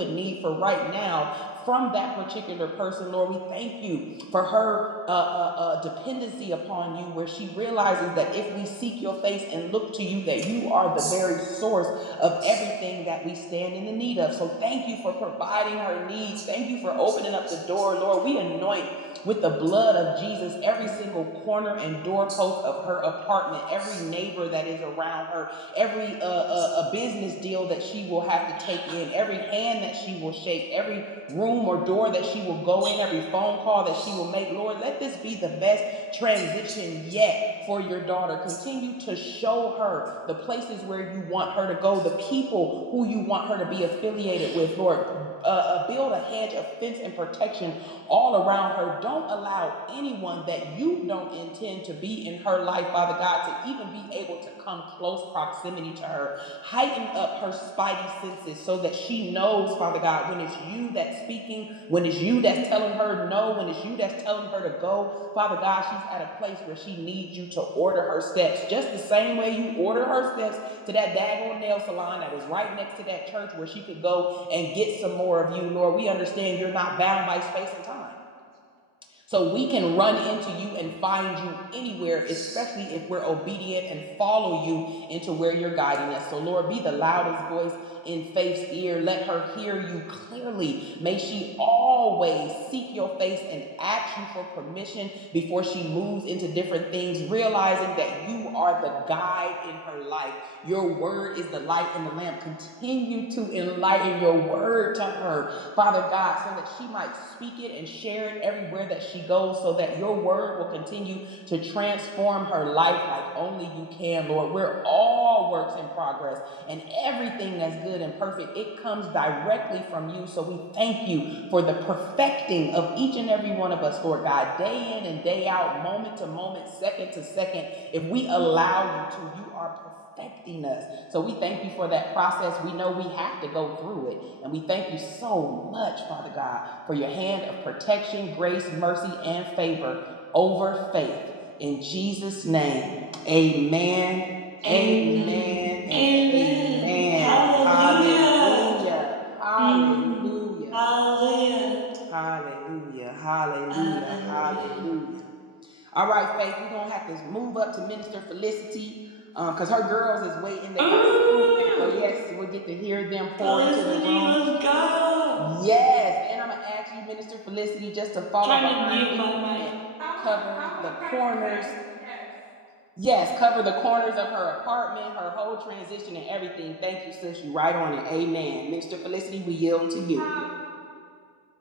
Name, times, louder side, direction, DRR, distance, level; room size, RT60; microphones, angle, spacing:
voice 1, 0.0-4.8 5.1-18.8 19.2-31.0 31.3-37.4 37.6-65.1 65.4-78.1 79.3-87.7 88.0-129.7 130.2-134.2 134.4-140.0 140.3-141.2 141.6-143.0 143.2-144.3 144.6-148.2 148.4-150.8 152.1-155.2 155.7-158.9 159.3-161.0 161.3-161.4 161.8-164.4 165.4-169.0 169.6-169.7 170.2-170.7 171.1-171.7 173.0-180.2, right 1 dB, 15° right, 1 dB, 0.3 m, -26 dB
voice 2, 82.3-82.6 144.6-148.7 149.6-150.3 150.7-151.8 153.7-154.8 160.8-161.9 163.4-165.5 168.4-169.6, right 2 dB, 40° right, -2 dB, 2.2 m, -23 dB
voice 3, 170.0-171.7 172.0-172.3 180.1-180.4, right 4 dB, 60° right, -9 dB, 2.9 m, -34 dB
18.5 x 7.5 x 3.3 m, 2.2 s
cardioid pair, 150°, 47 cm